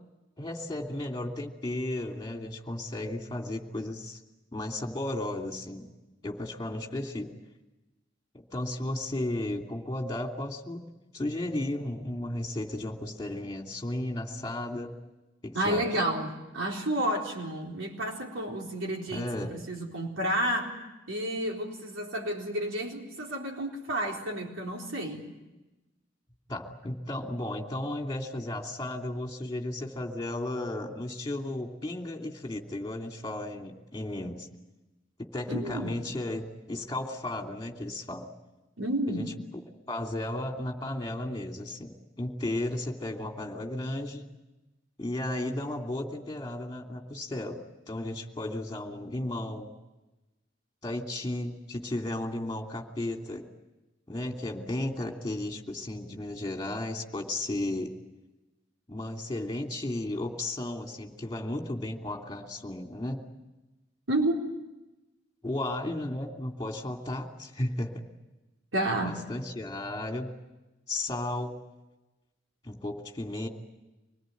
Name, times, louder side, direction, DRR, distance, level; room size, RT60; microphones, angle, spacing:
voice 1, 0.4-4.2 4.5-5.9 6.2-7.3 8.3-10.8 11.1-15.0 15.4-15.9 19.1-19.5 26.5-34.5 35.2-38.3 39.1-39.2 39.9-44.2 45.0-49.7 50.8-53.5 54.1-57.9 58.9-63.2 65.4-68.0 69.0-70.3 70.9-71.6 72.6-73.5, left 1 dB, 20° left, 3 dB, 2.8 m, -34 dB
voice 2, 15.5-20.8 21.1-25.3 35.5-35.9 38.8-39.3 64.1-64.4 68.7-69.2, right 1 dB, 85° right, -1 dB, 4.1 m, -31 dB
25.5 x 20.0 x 9.3 m, 1.1 s
head